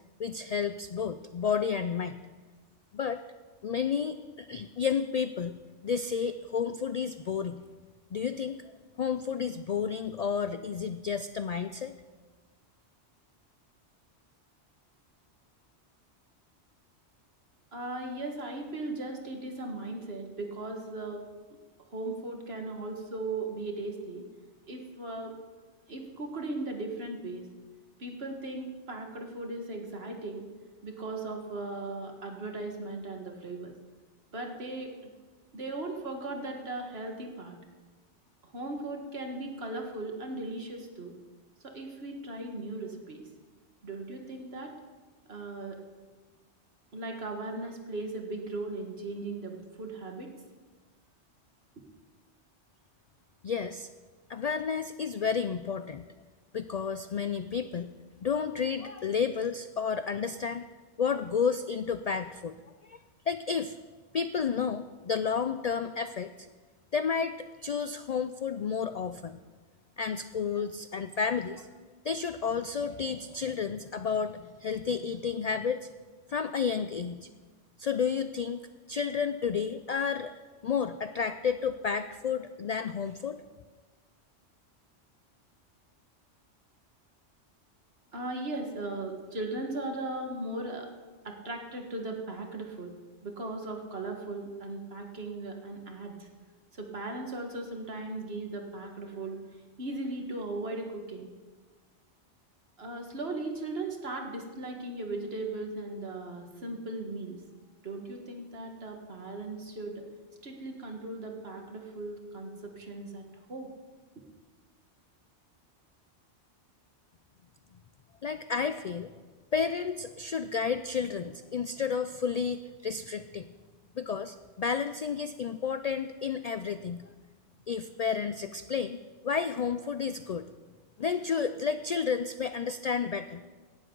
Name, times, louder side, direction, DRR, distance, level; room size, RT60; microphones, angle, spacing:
voice 1, 0.2-2.2 2.9-3.2 3.6-7.6 8.1-8.6 9.0-11.9 53.4-53.9 54.3-56.1 56.5-58.0 58.2-60.7 61.0-62.6 62.9-63.0 63.3-63.7 64.1-66.5 66.9-69.4 70.0-71.7 72.0-75.9 76.3-77.3 77.8-78.6 78.9-83.4 118.2-119.1 119.5-123.5 124.0-127.1 127.7-130.5 131.0-133.4, left 6 dB, 70° left, 11 dB, 0.3 m, -31 dB
voice 2, 17.7-21.2 21.9-24.2 24.7-25.4 25.9-27.5 28.0-30.4 30.8-33.7 34.3-34.9 35.5-37.6 38.4-41.2 41.6-43.2 43.8-44.7 45.3-45.8 46.9-50.3 88.1-90.9 91.2-92.9 93.2-96.3 96.8-99.4 99.8-101.3 102.8-107.4 107.8-110.0 110.4-113.2 113.5-113.7, right 2 dB, 60° right, 3 dB, 1.9 m, -37 dB
17.0 x 12.0 x 3.9 m, 1.3 s
omnidirectional pair, 1.2 m